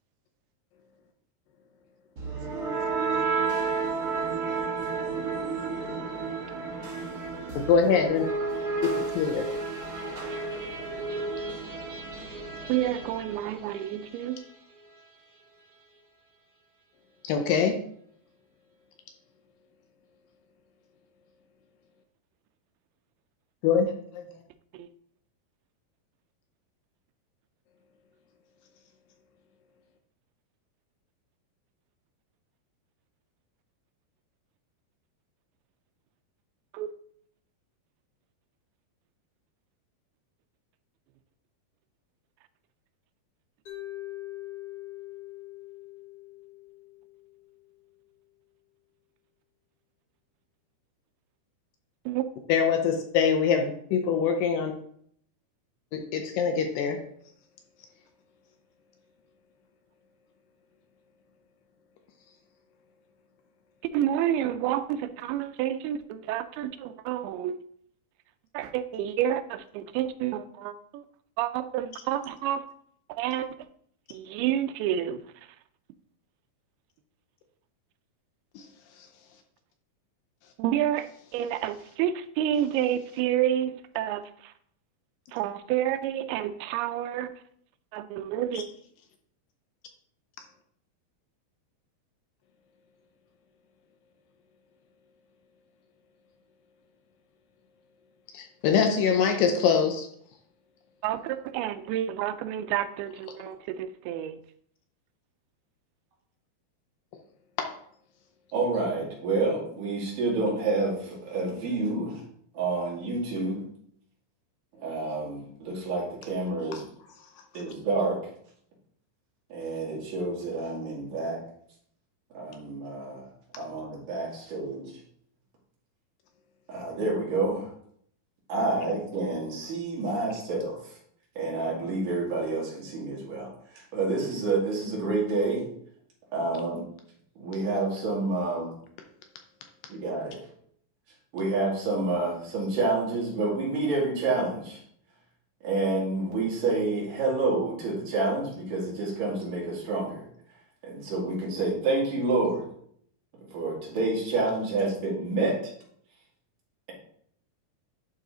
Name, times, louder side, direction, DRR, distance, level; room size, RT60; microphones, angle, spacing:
sound 1, 2.2-14.1, right 4 dB, 40° right, 1.3 m, -31 dB
voice 1, 7.7-8.2 9.0-9.5 17.2-17.8 23.6-24.2 52.5-54.7 55.9-57.0 78.6-78.7 98.3-100.1 107.6-107.7 116.7-116.8, left 6 dB, 75° left, 5 dB, 2.2 m, -24 dB
voice 2, 12.7-14.4 24.7-24.9 36.7-36.9 52.1-52.3 63.9-67.6 68.5-71.0 71.4-72.7 73.1-73.5 74.1-75.2 80.6-84.5 85.3-87.3 87.9-88.7 101.0-104.4, right 11 dB, 90° right, 10 dB, 2.5 m, -29 dB
Mallet percussion, 43.7-47.8, left 16 dB, 50° left, 2.1 m, -43 dB
voice 3, 108.5-112.2 112.5-113.6 114.8-116.9 117.5-118.3 119.5-121.4 122.3-123.3 123.5-124.9 126.7-127.7 128.5-130.8 131.4-135.7 136.3-136.8 137.4-138.7 139.9-140.4 141.3-144.8 145.6-150.3 150.8-152.7 153.5-155.6, right 3 dB, 60° right, -4 dB, 3.8 m, -28 dB
11.5 x 4.0 x 3.8 m, 0.65 s
omnidirectional pair, 4.4 m